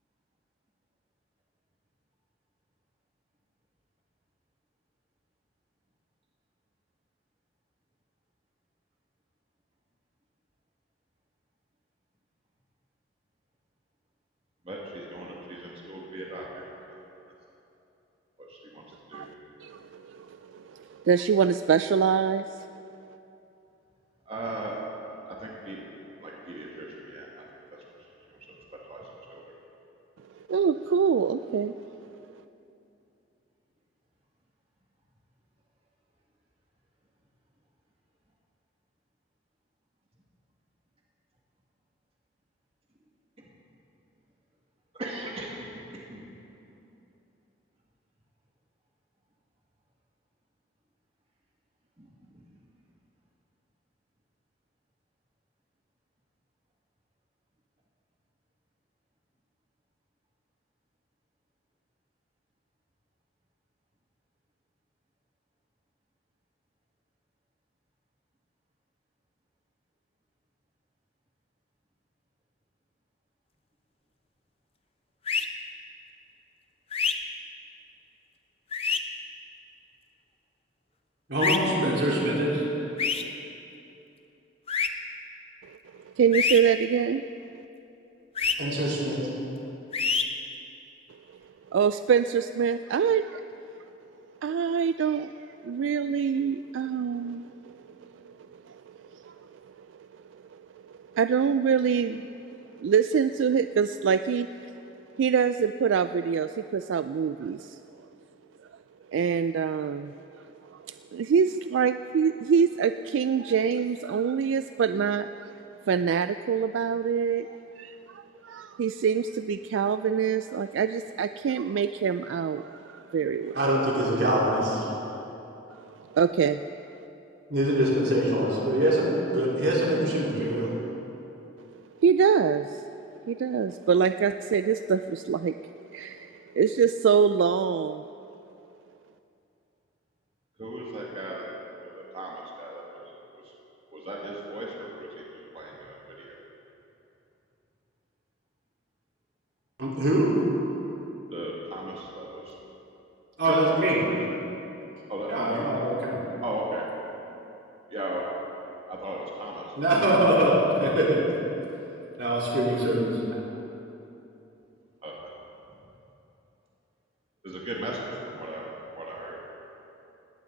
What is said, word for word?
But she's going to, she's in school to be a doctor. So that's what she wants to do. Does she want to specialize? Uh, I think pe- like pediatrician, yeah. I think that's what she, she wants to specialize in children. Oh, cool. Okay. Oh, Spencer Smith. Can you say that again? Spencer Smith. Oh, Spencer Smith. I I don't really um I don't really listen to it because like he he doesn't put out videos. He puts out movies, and um. He's like, he, he's a King James onlyist, but not fanatical about it. He seems to be Calvinist. Like, I just, I can't make him out very well. I don't think he's a Calvinist. Okay. He's a dispensationalist, but he has a good, he has an interesting view. He does. He does. But like I said, his stuff is like, it's just so long. Who was that guy, the Thomas guy? Was, was that his voice, or was he just playing a video? Who? The Thomas that was. Oh, that's me. Oh, that, oh, okay. Oh, okay. Yeah, I thought it was Thomas. No. No, streaming service. Okay. There's a good message from what I, what I heard.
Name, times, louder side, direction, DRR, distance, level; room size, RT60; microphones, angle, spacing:
voice 1, 14.6-16.6 16.9-17.0 18.4-19.3 24.3-24.8 25.3-25.9 26.2-29.5 43.4-43.5 44.9-46.3 52.0-52.5 140.6-141.5 141.8-143.0 143.4-143.5 143.9-146.4 151.3-152.5 153.5-154.2 155.1-155.7 156.4-156.9 157.9-158.3 158.9-160.1 165.0-165.3 165.7-165.8 167.4-169.4, right 1 dB, 30° right, -3 dB, 1.9 m, -38 dB
voice 2, 19.6-22.7 30.5-32.0 85.6-85.8 86.1-87.2 91.7-93.4 94.4-98.1 98.9-99.3 99.8-99.9 100.9-102.2 102.8-104.9 105.2-107.8 109.1-110.1 110.7-115.5 115.9-123.6 123.9-124.1 125.8-126.6 132.0-132.8 133.3-135.6 135.9-138.0, right 6 dB, 85° right, 11 dB, 0.3 m, -25 dB
sound 1, 75.3-75.5 76.9-77.1 78.7-79.0 81.4-81.6 83.0-83.2 84.7-84.9 86.3-86.6 88.4-88.5 89.9-90.2, left 5 dB, 30° left, 0.7 m, -25 dB
voice 3, 81.3-82.6 88.6-89.2 123.5-124.9 127.5-130.7 149.8-150.3 153.4-154.0 155.3-156.2 159.8-161.2 162.2-163.2, right 1 dB, 65° right, -5 dB, 4.0 m, -24 dB
19.5 x 17.0 x 3.9 m, 2.9 s
head